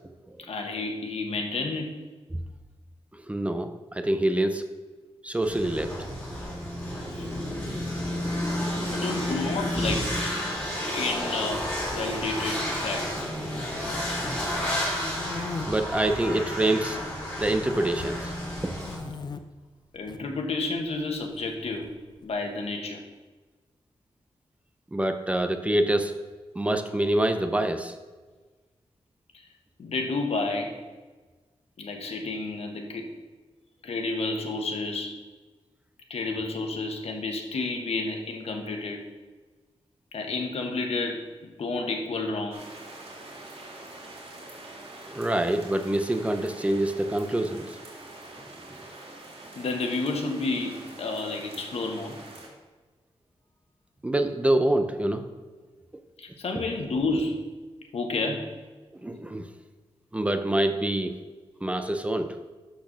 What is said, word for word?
And he, he maintained it. No, I think he leans socially left. Not like in uh, reality fact. But I think it frames the interpretations. Interpretations is a subjective by the nature. But uh, the creators must minimize the bias. They do by like citing the c- credible sources. Credible sources can be still be in- incompleted. And incompleted don't equal wrong. Right, but missing context changes the conclusions. Then the viewer should be uh, like explore more. Well, they won't, you know. Some will those who care. But might be masses won't.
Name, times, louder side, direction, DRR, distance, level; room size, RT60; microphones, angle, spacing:
voice 1, 0.4-1.9 7.2-7.3 8.9-10.2 10.9-13.3 19.9-21.9 22.2-23.0 29.3-29.5 29.8-30.8 31.8-33.1 33.8-35.2 36.1-39.0 40.1-42.6 49.6-52.2 56.2-57.5 57.9-58.5, left 3 dB, 80° left, 3 dB, 1.3 m, -30 dB
voice 2, 3.1-4.6 5.2-6.0 15.6-17.0 17.4-18.3 18.6-19.0 24.9-26.2 26.6-27.9 45.1-47.8 54.0-55.2 59.0-59.5 60.1-61.2 61.6-62.4, right 1 dB, 10° right, 7 dB, 0.5 m, -26 dB
sound 1, 5.4-19.0, left 1 dB, 20° left, 3.5 m, -31 dB
sound 2, 14.5-15.7 16.3-16.9 17.2-18.2 18.8-19.4 19.9-20.2 21.3-22.3, left 4 dB, 45° left, 0.5 m, -38 dB
sound 3, 42.5-52.5, right 2 dB, 85° right, 2.5 m, -45 dB
12.0 x 4.3 x 6.2 m, 1.3 s
wide cardioid pair, 175°, 10 cm